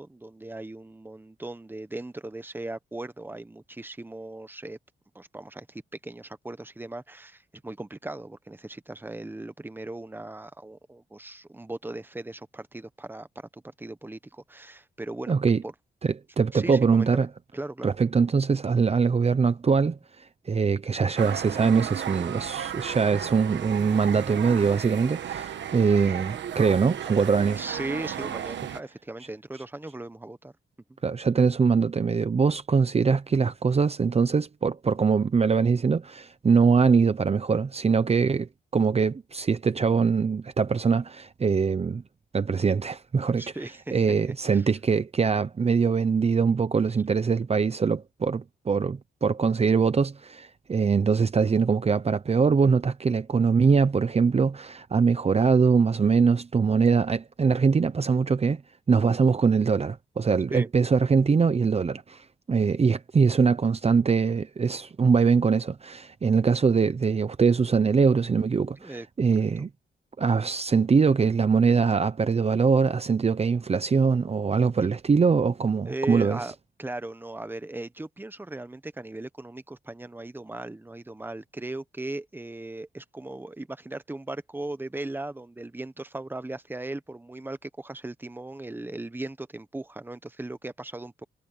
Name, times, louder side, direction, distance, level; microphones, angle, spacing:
voice 1, 0.0-4.8 5.1-13.3 13.5-15.3 15.6-15.7 16.5-17.3 17.5-18.0 27.6-30.5 43.4-44.0 44.5-44.6 60.5-60.7 68.8-69.1 69.6-69.7 75.8-91.2, right 2 dB, 10° right, 1.2 m, -38 dB
voice 2, 15.3-15.6 16.0-17.3 17.8-27.6 31.0-42.0 42.3-43.4 43.9-58.6 58.9-69.7 70.2-76.4, right 5 dB, 35° right, 0.8 m, -23 dB
sound 1, 21.2-28.8, right 9 dB, 80° right, 1.3 m, -34 dB
cardioid pair, 100°, 19 cm